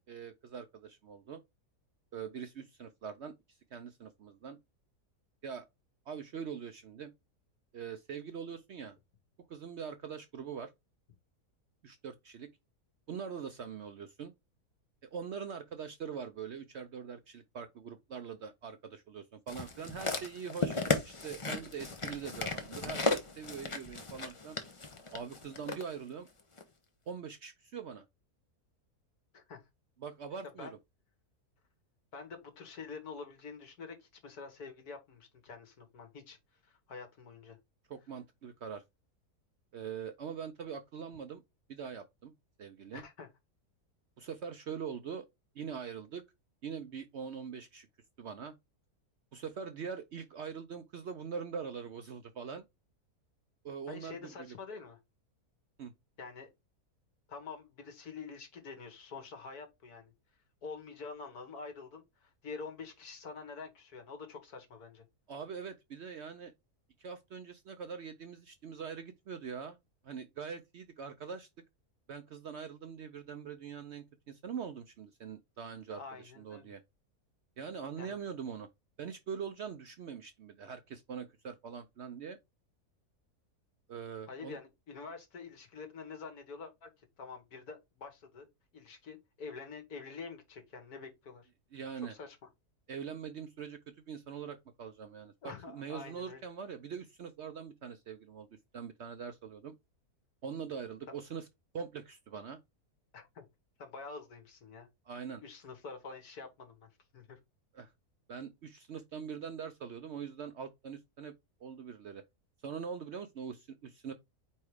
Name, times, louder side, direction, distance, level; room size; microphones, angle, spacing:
voice 1, 0.1-1.4 2.1-3.3 3.7-4.6 5.4-5.7 6.1-7.1 7.7-9.0 9.5-10.7 11.8-12.5 13.1-14.3 15.0-24.6 25.1-26.3 27.1-28.0 30.0-30.8 37.9-38.8 39.7-41.4 41.7-42.3 42.6-43.0 44.2-45.2 45.5-46.2 46.6-47.9 48.2-48.5 49.3-52.6 53.6-54.6 55.8-55.9 65.3-66.5 67.0-69.8 70.0-71.5 72.1-76.8 77.6-78.7 79.0-82.4 83.9-84.6 91.7-92.1 92.9-98.5 98.7-99.7 100.4-101.5 101.7-102.6 105.1-105.4 107.7-107.9 108.3-111.3 111.6-112.2 112.6-114.1, right 6 dB, 60° right, 0.7 m, -43 dB
sound 1, 19.5-25.8 26.6-26.7, left 3 dB, 25° left, 0.8 m, -35 dB
voice 2, 32.1-36.4 36.6-37.6 42.9-43.3 53.9-55.0 56.2-56.5 57.3-60.1 60.6-65.0 75.9-76.7 78.0-78.2 84.3-86.9 87.2-88.5 88.7-91.5 92.1-92.4 95.4-96.4 103.1-103.4 103.8-104.9 105.4-107.4, left 4 dB, 75° left, 2.0 m, -47 dB
4.7 x 4.2 x 4.8 m
omnidirectional pair, 1.6 m